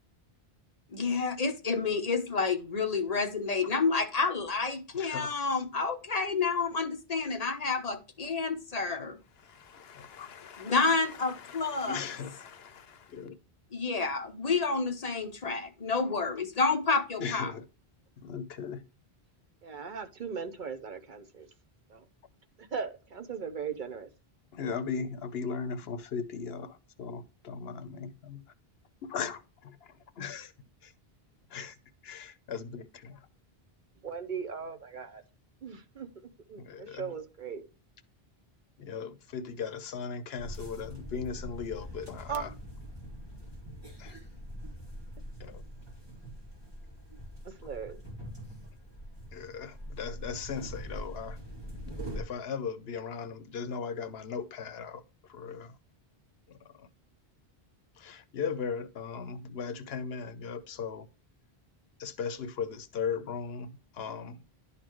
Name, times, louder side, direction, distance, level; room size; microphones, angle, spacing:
voice 1, 0.9-9.2 10.6-12.0 13.7-17.5, left 4 dB, 40° left, 0.8 m, -29 dB
voice 2, 4.9-5.3 8.9-9.1 9.4-13.4 16.1-16.2 17.2-17.6 18.2-18.8 24.5-28.4 29.0-30.5 30.8-30.9 31.5-31.8 32.0-33.3 36.6-37.1 38.8-42.5 44.0-44.2 45.4-45.6 49.3-51.4 52.1-55.8 56.5-56.9 58.0-61.1 62.0-64.4, left 6 dB, 75° left, 1.0 m, -38 dB
voice 3, 19.6-21.5 21.9-22.0 22.6-24.1 34.0-35.2 35.6-36.1 36.5-37.6 42.3-42.4 47.4-48.0, right 6 dB, 55° right, 0.9 m, -38 dB
sound 1, 40.4-52.2, equal, 25° right, 2.4 m, -43 dB
11.0 x 4.2 x 3.0 m
omnidirectional pair, 1.1 m